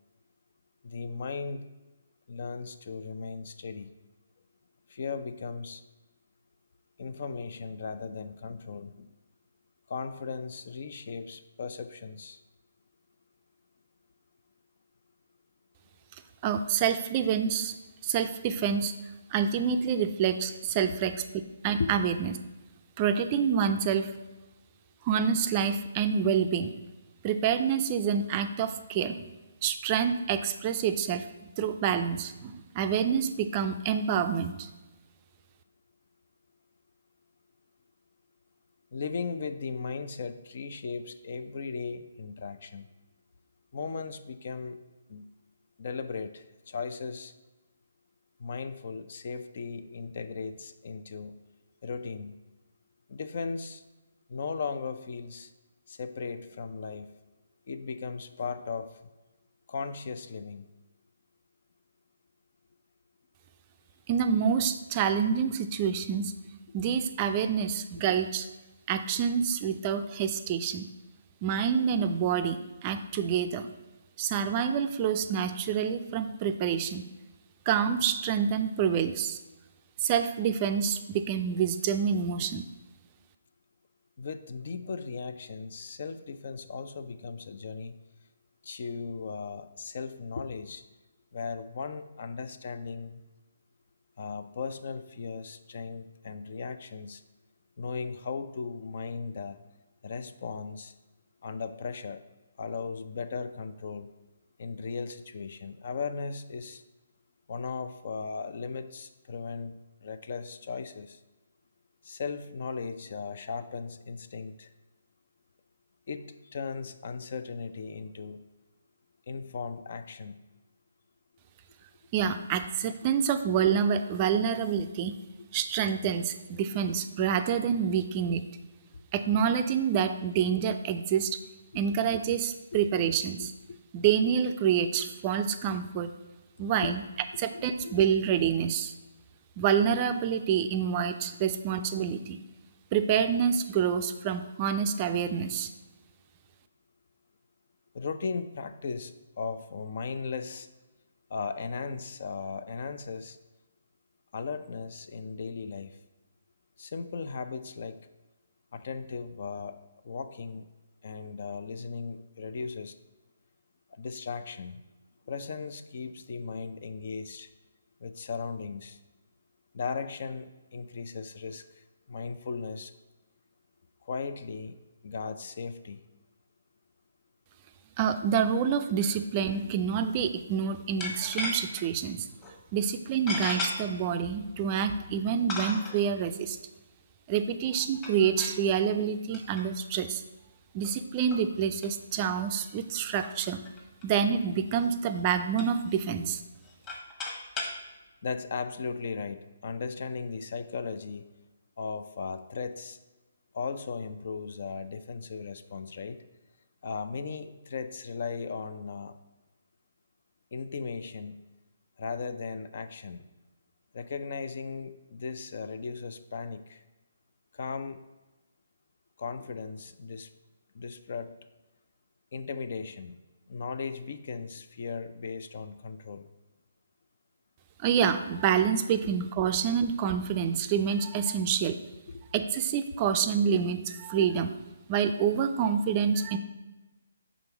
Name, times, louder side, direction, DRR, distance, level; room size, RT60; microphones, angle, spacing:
voice 1, 0.8-1.7 2.3-3.9 4.9-5.8 7.0-9.1 9.9-12.4 20.8-21.0 21.8-21.9 38.9-42.9 43.7-44.8 45.1-45.3 45.8-47.3 48.4-51.4 51.8-52.4 53.1-53.8 54.3-55.5 55.9-57.1 57.7-59.0 59.7-60.7 84.2-88.0 88.6-90.8 91.3-93.2 94.2-97.2 97.8-99.6 100.0-100.9 101.4-102.2 102.6-104.1 104.6-106.8 107.5-111.2 112.0-114.7 116.1-118.4 119.3-120.4 133.4-133.5 136.8-137.0 137.5-138.0 141.4-141.5 147.9-150.7 151.3-153.4 154.3-156.0 156.8-158.1 158.7-159.8 160.0-160.6 161.0-162.9 163.9-164.8 165.3-167.5 168.0-169.0 169.7-172.9 174.0-174.7 175.0-176.0 198.2-201.3 201.8-203.0 203.5-206.2 206.8-209.2 210.5-211.4 212.0-213.2 213.9-216.8 217.5-218.1 219.2-220.3 220.7-221.4 222.3-223.2 223.5-226.3 232.1-232.2, left 5 dB, 55° left, 11 dB, 0.4 m, -37 dB
voice 2, 16.4-17.8 18.0-18.9 19.3-21.1 21.6-22.4 23.0-24.1 25.0-26.7 27.2-29.3 29.6-31.3 31.6-34.7 64.1-66.3 66.7-68.5 68.9-70.9 71.4-73.7 74.2-77.1 77.7-79.4 80.0-82.7 122.1-125.2 125.5-128.4 129.1-131.4 131.7-133.5 133.9-136.1 136.6-137.0 137.4-138.9 139.6-142.4 142.9-145.7 178.0-182.3 182.7-186.6 187.3-190.2 190.7-193.6 194.0-196.4 227.8-231.8 232.3-234.6 234.9-236.4, right 7 dB, 30° right, 9 dB, 0.4 m, -27 dB
sound 1, 179.0-179.2 179.5-179.6 181.0-181.8 182.4-182.5 183.3-183.7 184.6-184.7 185.5-186.0 188.0-188.6 189.3-189.6 190.0-190.1 190.8-190.9 191.3-191.4 191.8-191.9 192.2-192.3 192.6-192.7 193.1-194.1 194.7-194.9 195.1-196.0 196.6-197.8, left 2 dB, 20° left, 1.2 m, -35 dB
5.2 x 3.6 x 5.7 m, 1.1 s
figure-of-eight pair, 145°, 0 cm